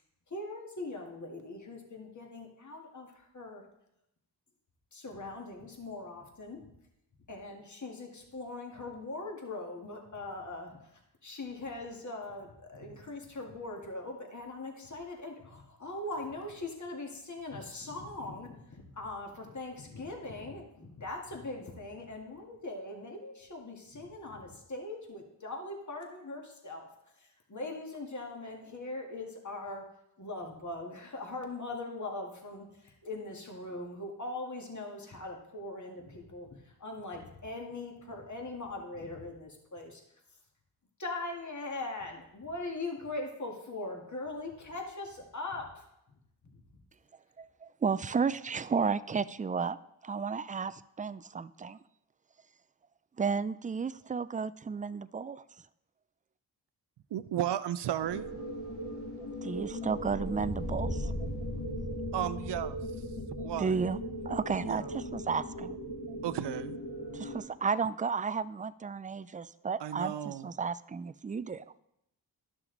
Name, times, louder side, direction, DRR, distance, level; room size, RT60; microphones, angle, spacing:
voice 1, 0.3-3.6 4.9-6.7 7.3-10.8 11.2-26.9 27.2-29.8 30.2-40.0 41.0-45.9 46.5-46.6, left 2 dB, 45° left, 1 dB, 1.9 m, -41 dB
voice 2, 47.4-49.8 50.0-51.8 53.2-55.4 59.4-61.1 63.4-64.0 64.2-65.8 67.1-71.6, right 5 dB, 20° right, 16 dB, 0.3 m, -33 dB
voice 3, 57.1-58.4 62.1-62.8 63.4-63.9 64.6-64.9 66.2-66.8 69.8-70.5, right 11 dB, 75° right, 14 dB, 0.6 m, -34 dB
sound 1, 58.0-67.4, equal, 70° left, 2.2 m, -38 dB
11.5 x 6.0 x 3.9 m, 0.81 s
cardioid pair, 45°, 42 cm